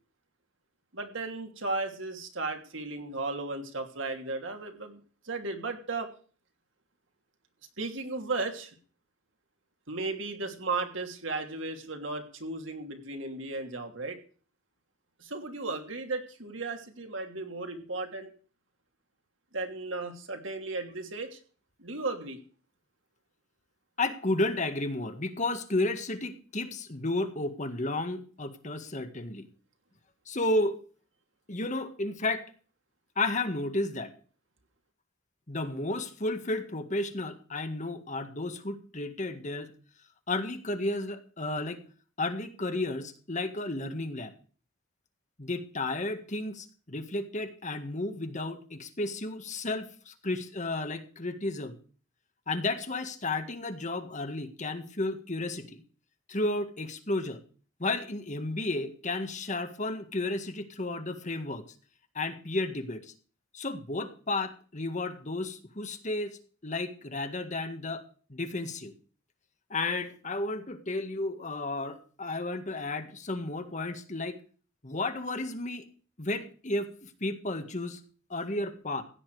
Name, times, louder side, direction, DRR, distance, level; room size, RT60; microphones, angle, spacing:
voice 1, 0.9-5.0 5.2-6.1 7.8-8.7 9.9-14.2 15.2-18.3 19.5-21.4 21.8-22.4, right 3 dB, 70° right, 5 dB, 3.0 m, -35 dB
voice 2, 24.0-29.5 30.3-30.8 31.5-32.4 33.2-34.1 35.5-39.7 40.3-41.8 42.2-44.3 45.4-51.8 52.5-55.8 56.3-57.4 57.8-61.6 62.2-63.1 63.5-66.3 66.6-68.0 68.3-68.9 69.7-74.4 74.8-75.8 76.2-78.0 78.3-79.0, left 2 dB, 35° left, 8 dB, 1.7 m, -32 dB
16.0 x 10.0 x 4.9 m, 0.40 s
head